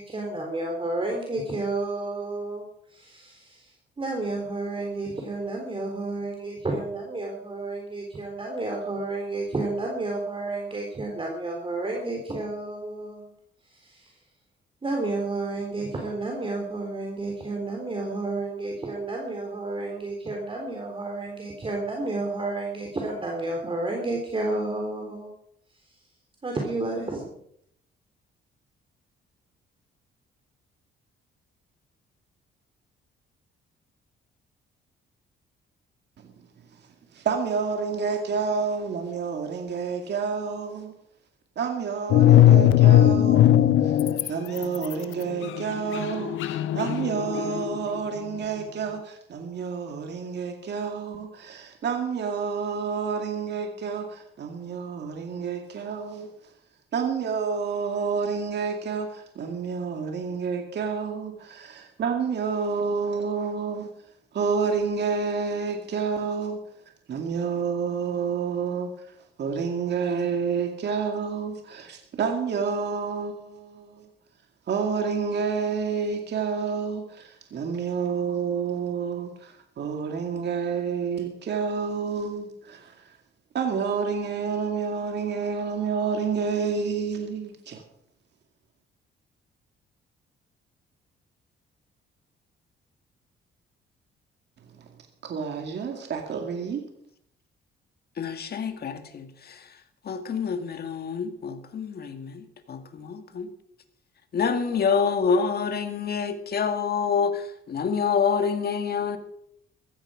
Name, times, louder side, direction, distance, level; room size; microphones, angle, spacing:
voice 1, 0.0-2.6 2.9-13.3 13.6-14.1 14.8-25.3 26.4-27.3, right 2 dB, 25° right, 3.6 m, -31 dB
voice 2, 37.1-40.9 41.6-44.0 44.3-56.3 56.9-63.9 64.3-66.6 67.1-69.1 69.4-74.1 74.7-83.2 83.5-87.8 94.8-94.9 95.2-96.8, right 5 dB, 60° right, 2.3 m, -29 dB
sound 1, 42.1-44.3 44.6-48.0, left 12 dB, 80° left, 0.9 m, -18 dB
voice 3, 98.2-99.7 100.0-103.5 104.3-109.2, left 6 dB, 50° left, 2.0 m, -27 dB
15.5 x 14.5 x 5.0 m
cardioid pair, 90°, 20 cm